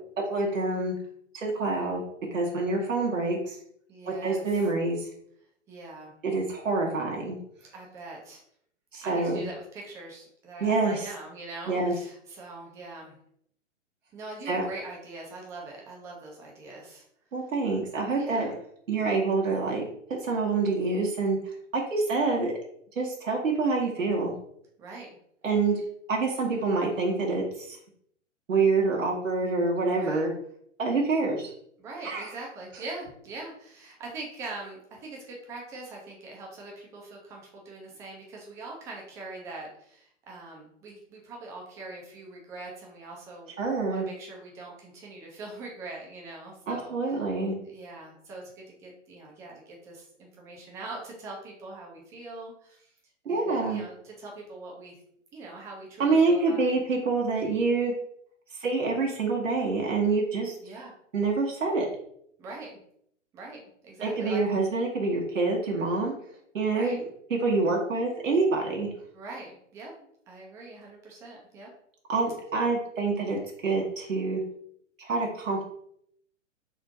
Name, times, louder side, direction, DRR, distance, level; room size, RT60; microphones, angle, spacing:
voice 1, 0.3-0.9 1.3-2.0 2.3-3.6 4.0-5.1 6.2-7.4 8.9-9.4 10.6-11.1 11.7-11.9 14.5-14.7 17.3-18.5 18.9-19.8 20.2-21.4 21.7-22.5 23.0-24.3 25.4-25.8 26.1-27.8 28.5-30.3 30.8-31.5 32.0-32.3 43.6-44.1 46.7-47.6 53.2-53.8 56.0-57.9 58.5-60.6 61.1-61.9 64.0-66.1 66.5-67.0 67.3-68.9 72.1-74.4 75.0-75.6, right 3 dB, 80° right, -2 dB, 1.0 m, -26 dB
voice 2, 3.9-4.6 5.7-6.1 7.7-8.4 9.0-13.2 14.1-17.0 18.1-18.6 24.8-25.1 29.9-30.2 31.8-43.5 43.9-47.2 47.6-52.9 53.3-55.0 55.3-56.8 60.6-60.9 62.4-62.7 63.3-64.4 66.7-67.0 69.1-71.7, right 2 dB, 10° right, -2 dB, 0.3 m, -42 dB
3.7 x 2.5 x 4.6 m, 0.69 s
figure-of-eight pair, 110°, 38 cm